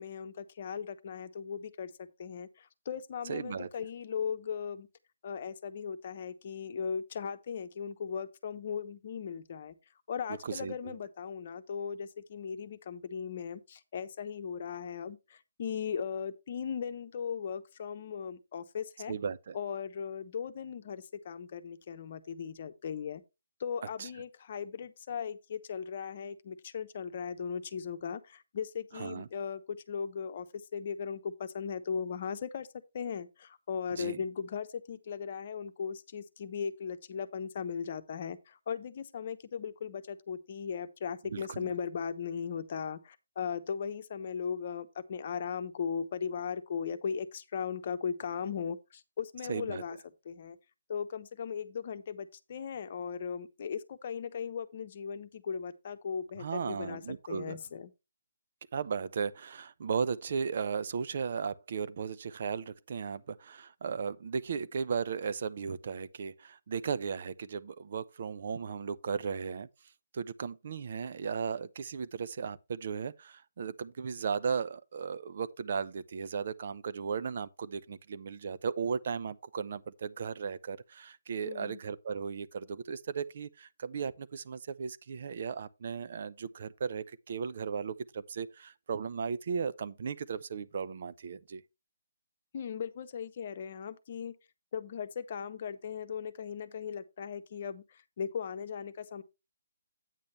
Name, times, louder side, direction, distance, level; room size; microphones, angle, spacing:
voice 1, 0.0-4.9 5.2-9.7 10.1-19.1 19.5-23.2 23.6-32.7 32.9-50.0 50.2-50.6 50.9-57.0 57.3-57.9 81.4-81.8 92.5-94.3 94.7-99.2, left 6 dB, 45° left, 0.9 m, -38 dB
voice 2, 3.2-3.7 10.3-10.9 19.1-19.6 24.0-24.1 28.9-29.3 33.9-34.2 41.2-41.7 49.5-49.8 56.4-57.6 58.7-69.7 70.1-91.6, right 6 dB, 50° right, 0.6 m, -36 dB
9.1 x 8.5 x 3.2 m
figure-of-eight pair, 140°, 0 cm